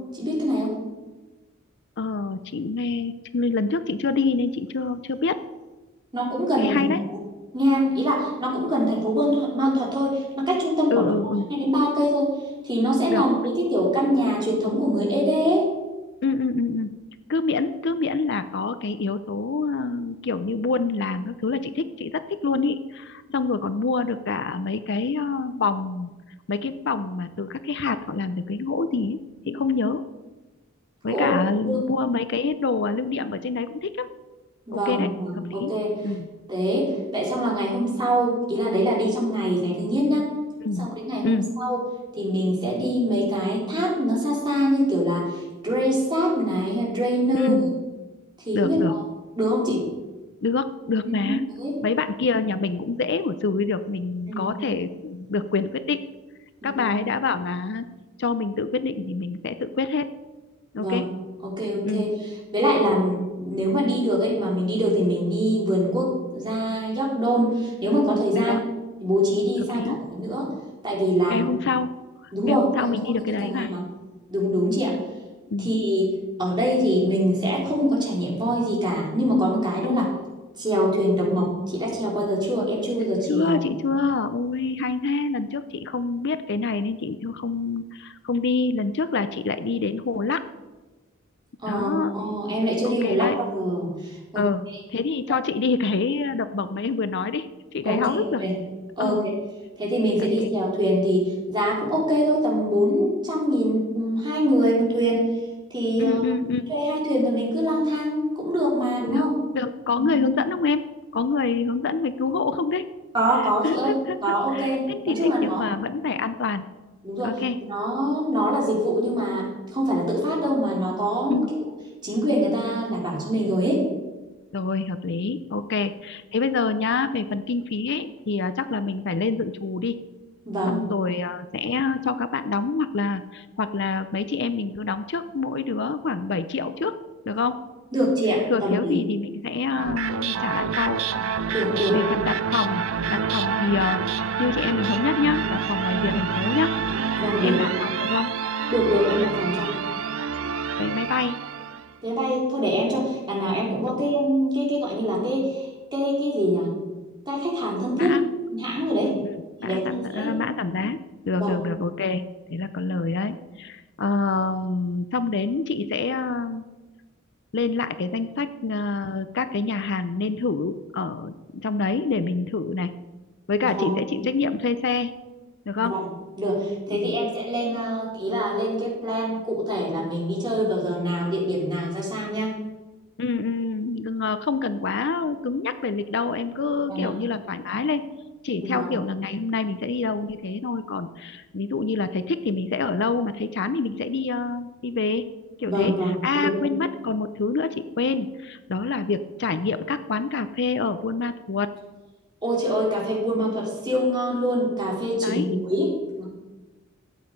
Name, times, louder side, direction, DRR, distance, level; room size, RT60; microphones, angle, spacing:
voice 1, 0.1-0.7 6.1-6.9 7.5-11.1 11.5-12.3 12.6-15.6 31.1-31.3 31.6-31.8 34.7-35.9 36.5-36.8 37.1-40.3 40.8-41.8 42.2-47.6 48.4-49.0 49.4-49.8 51.2-51.7 54.3-54.5 56.6-56.9 60.8-61.0 61.4-62.1 62.5-68.6 69.0-70.5 70.8-71.4 72.3-73.1 73.4-73.8 74.3-74.9 75.6-76.1 76.4-80.0 80.6-83.6 91.6-94.4 97.9-98.0 98.4-98.5 99.0-99.2 99.8-105.2 105.7-106.2 106.7-109.3 110.0-110.1 113.1-114.0 114.2-114.8 115.0-115.7 117.0-117.3 117.7-119.5 119.7-121.5 122.0-123.8 130.5-130.8 137.9-139.0 141.5-142.0 147.2-147.6 148.7-149.7 152.0-156.7 157.3-158.2 158.5-159.1 159.6-160.4 161.3-161.5 173.6-173.9 175.8-176.1 176.4-182.5 186.9-187.1 188.6-188.9 195.6-196.5 202.4-205.9 206.2-206.3, equal, 20° right, -4 dB, 4.0 m, -24 dB
voice 2, 2.0-5.4 6.6-7.0 10.9-11.5 13.1-13.2 16.2-16.9 17.3-26.1 26.5-29.2 29.5-30.0 31.0-34.1 34.7-35.1 35.4-35.7 36.0-36.3 40.6-40.9 41.2-41.5 47.3-47.6 48.5-48.9 50.4-51.4 51.8-56.0 56.6-57.9 58.2-60.1 60.7-61.1 61.8-62.1 62.9-63.1 68.3-68.6 69.7-70.0 71.3-71.9 72.2-73.7 75.5-75.7 79.9-80.1 83.3-90.4 91.7-92.1 92.8-93.4 94.3-97.5 97.7-98.4 99.0-99.3 100.2-100.5 106.0-106.7 109.1-109.2 109.5-110.8 111.1-112.9 113.6-116.6 117.2-117.6 121.3-121.5 124.5-130.0 130.7-136.9 137.3-137.6 138.5-141.0 141.9-144.0 144.4-146.7 147.4-148.3 150.8-151.4 153.9-154.0 158.0-158.3 158.9-161.0 161.3-162.2 162.5-166.6 167.5-172.9 173.5-175.1 175.7-176.0 176.9-177.2 183.2-188.1 188.4-195.2 195.6-201.7 205.2-205.6, left 4 dB, 60° left, 13 dB, 0.6 m, -26 dB
sound 1, 139.7-151.9, right 7 dB, 80° right, 0.6 m, -27 dB
13.5 x 8.7 x 5.3 m, 1.2 s
head